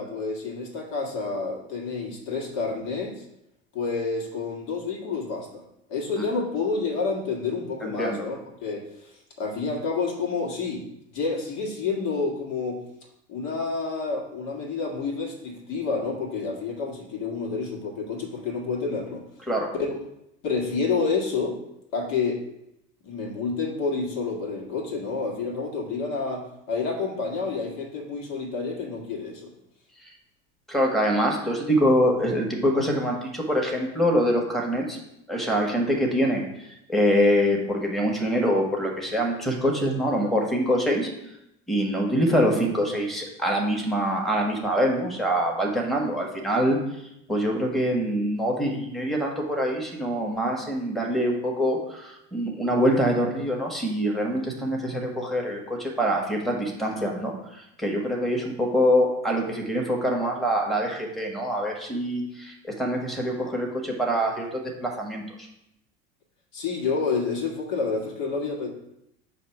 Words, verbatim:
Pues si en esta casa tenéis tres carnets, pues con dos vehículos basta. Eso ya lo puedo llegar a entender un poco más, ¿no? Porque al fin y al cabo es como, sí, sigue siendo como una, una medida muy restrictiva, ¿no? Porque al fin y al cabo si quiere uno tener su propio coche, ¿por qué no puede tenerlo? Claro. Pero prefiero eso a que me multen por ir solo por el coche, ¿no? Al fin y al cabo te obligan a, a ir acompañado y hay gente muy solitaria que no quiere eso. Claro que además, todo ese tipo, el tipo de cosas que me han dicho, por ejemplo, lo de los carnets, o sea, hay gente que tiene, eh, porque tiene mucho dinero o por lo que sea, muchos coches, ¿no? A lo mejor cinco o seis, y no utiliza los cinco o seis a la misma, a la misma vez, ¿no? O sea, va alternando. Al final, pues yo creo que no, no iría tanto por ahí, sino más en darle un poco una vuelta de tornillo, ¿no? Si realmente es tan necesario coger el coche para ciertas distancias, ¿no? Que yo creo que ahí es un poco a lo que se quiere enfocar más la, la D G T, ¿no? A ver si es tan necesario coger el coche para ciertos desplazamientos. Sí, yo ese enfoque la verdad es que no lo había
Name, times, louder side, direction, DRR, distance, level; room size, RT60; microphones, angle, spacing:
voice 1, 0.0-3.2 3.7-5.6 5.9-10.9 11.1-12.8 13.3-19.2 19.7-20.0 20.4-21.6 21.9-22.4 23.0-29.5 66.5-68.7, left 4 dB, 55° left, -1 dB, 1.8 m, -29 dB
voice 2, 7.8-8.3 19.5-19.7 30.7-35.0 35.3-41.1 41.7-46.8 47.3-65.2, equal, ahead, 0 dB, 1.4 m, -25 dB
6.5 x 2.8 x 5.7 m, 0.82 s
hypercardioid pair, 80°, 38 cm